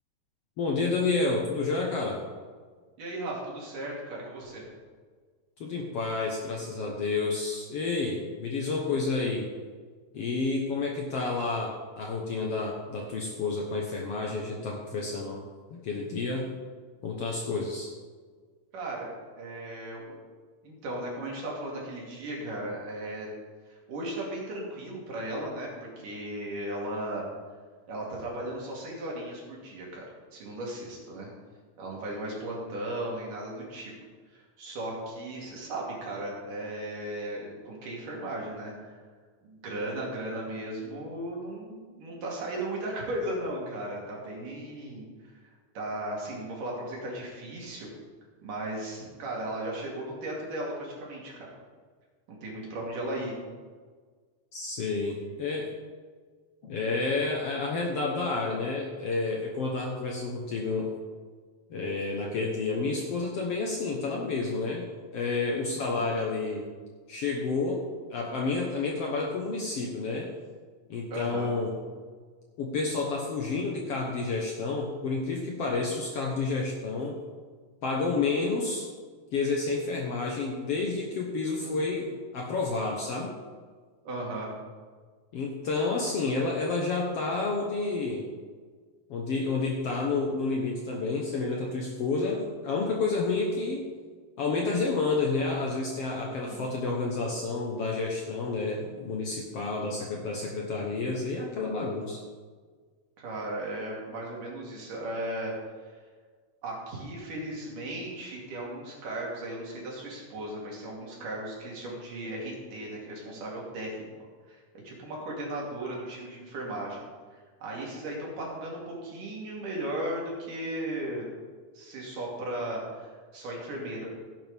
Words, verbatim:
Bom dia, Daniel. Tudo já, cara? E aí, Rafa, tudo certo, cara? E com você? Tudo em paz, graças a Deus. Ei, me diz uma coisa aí. E como é que tá lá a rotina da, da tua esposa com a enfermagem? A gente tava conversando naquele dia. Como estão as coisas? Cara, é, então, né, como a gente tava falando naquele dia, cara, é, hoje tá bem tranquilo pra ela, né? Porque ela ela tá trabalhando só seis horinhas por dia, cara, de segunda a sexta, né? Ela não faz mais plantão nem nada do tipo. Só que você sabe, cara, é, como que é enfermagem, né? Grana, grana mesmo, não, não tá saindo muita coisa, não, cara. Tá bem. Tá, assim, não vou falar pra você que tá difícil, mas, cara, ela já chegou no teto dela praticamente, cara. Não tem muito pra onde ela ir. Sim. É, é a realidade da área, né? É, é como eu estava conversando contigo é, naquele dia. Minha esposa também é assim, tá na mesma, né? É, o salário ali chegou. A, a minha também trabalha com o município, né? Aham. Então. O pessoal está fugindo de cargo de gestão, por incrível que pareça, os cargos de gestão pagam menos que exercer a enfermagem desde que o piso foi aprovado, sabe? Aham. Então, assim, ela, ela já está onde onde onde está no, no limite também, semelhante à tua esposa. A única coisa ruim é que aumenta as demandas, né? Às vezes tem a- aquela falta de organização da gestão, né, municipal, da secre- das secretarias e aquela bagunça. Cara, é mais ou menos isso. É, aqui, felizmente, tem alguns cargos aí, eu não sei da sua esposa, mas tem alguns cargos que eles chamam de R T, né, que é responsável técnico. É tipo uma coordenadora do time de enfermagem. Aí esses aí estão pagando um pouquinho melhor do que ser só para só enfermeira.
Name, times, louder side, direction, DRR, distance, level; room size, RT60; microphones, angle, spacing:
voice 1, 0.6-2.2 5.6-9.5 10.1-15.4 15.7-16.5 17.0-17.9 54.5-55.7 56.6-60.9 61.7-66.7 67.1-70.3 70.9-71.8 72.6-77.2 77.8-78.9 79.3-83.3 85.3-88.3 89.1-93.9 94.4-102.2, left 3 dB, 60° left, 0 dB, 1.7 m, -30 dB
voice 2, 3.0-4.6 18.7-20.2 20.6-23.3 23.7-27.3 27.9-30.1 30.3-31.3 31.8-33.9 34.3-39.0 39.4-45.1 45.3-45.4 45.7-47.9 48.4-51.5 52.3-53.3 65.7-66.1 71.1-71.5 81.6-81.8 84.0-84.5 96.1-96.7 103.2-105.5 105.9-106.0 106.6-114.1 114.5-117.0 117.6-121.2 121.7-124.1, right 1 dB, 70° right, -3 dB, 4.2 m, -36 dB
16.5 x 9.2 x 3.6 m, 1.5 s
omnidirectional pair, 3.9 m